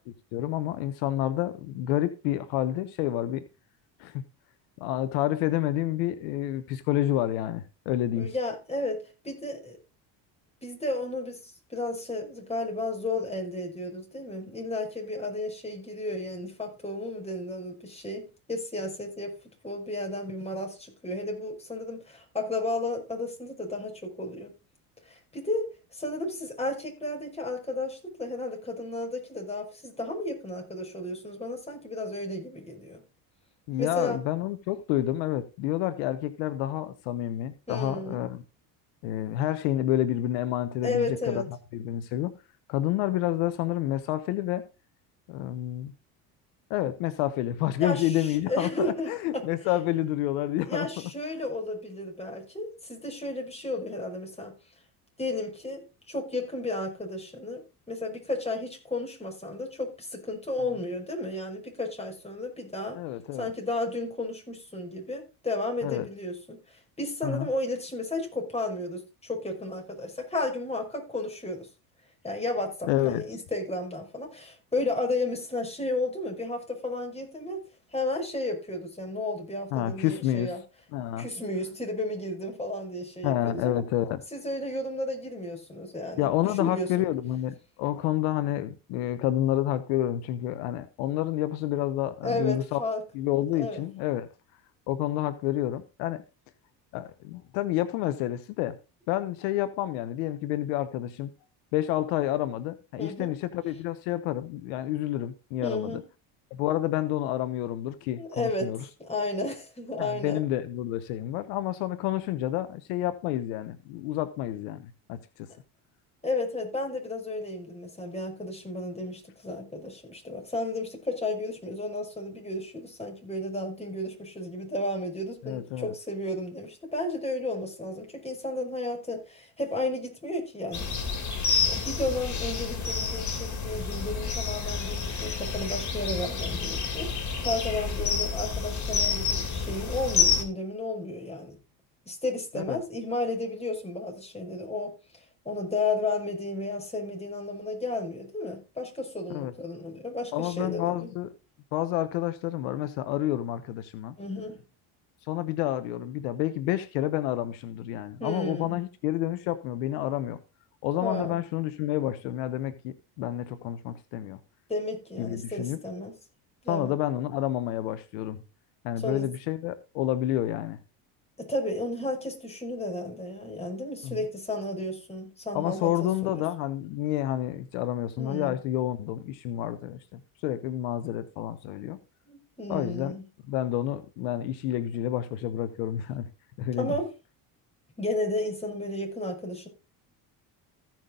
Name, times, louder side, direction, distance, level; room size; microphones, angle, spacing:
voice 1, 0.3-3.4 4.0-4.2 4.8-8.3 33.7-38.4 39.0-42.4 42.7-44.6 45.3-45.9 46.7-50.9 62.9-63.5 65.8-66.1 67.2-67.5 72.9-73.2 79.7-80.5 80.9-81.3 83.2-84.2 86.2-92.8 93.1-94.3 94.9-96.2 96.9-98.8 99.1-101.3 101.7-106.0 106.5-108.8 110.0-115.5 125.4-125.9 142.5-142.8 149.3-149.5 150.3-151.3 151.7-154.1 155.3-160.4 160.8-164.4 165.2-165.8 166.7-168.4 168.8-170.8 174.0-174.2 175.5-182.0 182.7-183.1 183.5-186.3 186.6-187.0, left 13 dB, 80° left, 1.1 m, -29 dB
voice 2, 8.2-9.8 10.6-19.3 19.6-24.5 25.1-33.0 33.8-34.2 37.7-38.2 40.8-41.5 47.8-49.5 50.7-54.5 55.2-63.0 63.4-71.7 72.2-77.6 77.9-80.6 81.2-83.8 84.3-87.1 92.2-93.0 93.6-93.8 103.0-103.3 105.6-106.1 108.2-110.4 116.2-131.0 131.7-137.1 137.4-141.6 142.1-144.9 145.5-151.1 154.2-154.6 158.2-158.8 160.9-161.4 164.7-166.1 166.6-166.9 169.0-169.3 171.4-176.4 178.2-178.6 182.3-183.2 186.8-187.1 188.0-189.7, left 2 dB, 15° left, 5.5 m, -33 dB
sound 1, 130.7-140.4, left 5 dB, 40° left, 3.5 m, -29 dB
15.5 x 6.0 x 3.9 m
supercardioid pair, 90°, 47 cm